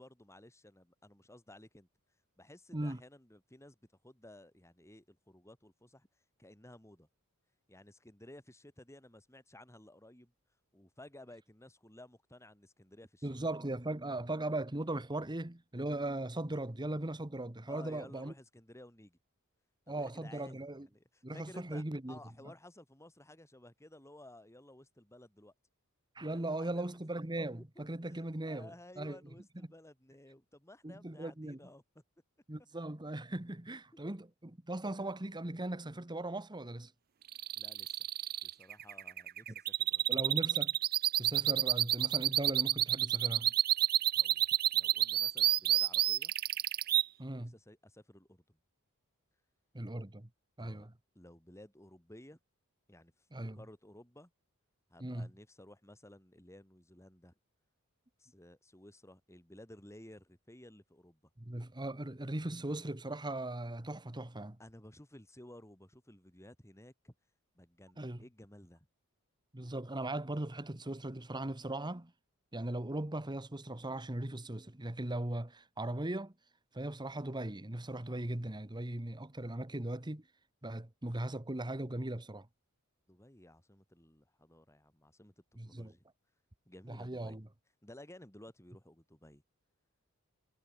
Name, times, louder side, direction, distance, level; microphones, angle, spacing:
voice 1, 0.0-1.9 2.4-3.8 4.0-6.1 6.4-7.1 7.7-10.3 10.7-13.3 17.7-19.2 19.9-21.8 22.1-25.5 26.2-27.0 27.6-27.9 28.4-32.0 33.9-34.0 37.6-38.1 38.4-40.1 44.1-44.5 44.7-46.3 47.5-48.6 50.6-50.9 51.2-52.4 52.9-53.3 53.5-54.3 54.9-57.3 58.2-61.2 64.6-67.1 67.6-68.9 83.1-85.3 85.6-86.0 86.7-87.4 87.8-89.4, left 1 dB, 15° left, 5.2 m, -56 dB
voice 2, 13.2-18.3 19.9-20.9 21.2-22.2 26.1-28.7 29.0-29.2 30.8-31.6 32.5-36.9 40.1-40.7 41.2-43.5 47.2-47.5 49.7-50.3 50.6-50.9 53.3-53.6 55.0-55.3 61.4-64.6 68.0-68.2 69.5-72.1 72.5-76.3 76.7-80.2 80.6-82.5 85.6-85.9 86.9-87.5, right 1 dB, 20° right, 1.3 m, -38 dB
sound 1, 37.3-47.0, right 13 dB, 45° right, 0.6 m, -29 dB
head